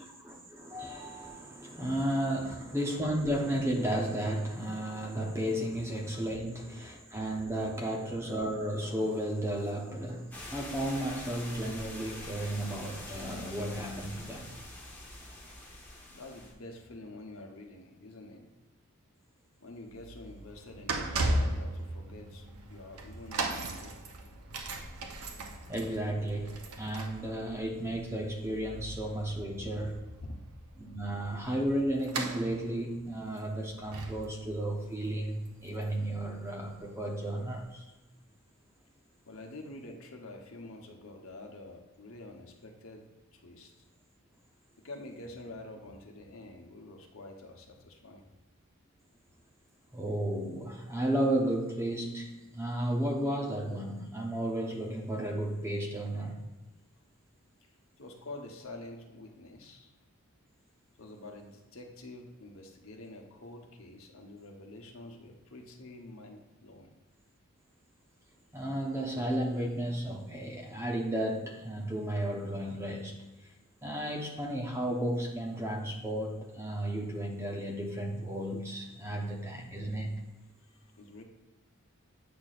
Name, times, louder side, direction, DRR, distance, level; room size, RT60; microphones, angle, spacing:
voice 1, 0.0-14.5 25.7-30.0 30.8-37.8 49.9-56.4 68.5-73.2 73.8-80.1, right 1 dB, 10° right, 0 dB, 0.9 m, -33 dB
sound 1, 10.3-16.5, left 1 dB, 10° left, 1.1 m, -45 dB
voice 2, 16.1-18.4 19.6-24.1 28.7-28.8 29.5-29.8 30.2-30.4 39.3-43.0 43.3-43.7 44.8-48.2 57.6-59.9 61.0-66.9 80.6-81.2, left 2 dB, 70° left, 2 dB, 1.0 m, -47 dB
sound 2, 19.8-36.8 37.4-37.5, right 2 dB, 90° right, 0.8 m, -38 dB
8.6 x 6.0 x 2.5 m, 1.2 s
head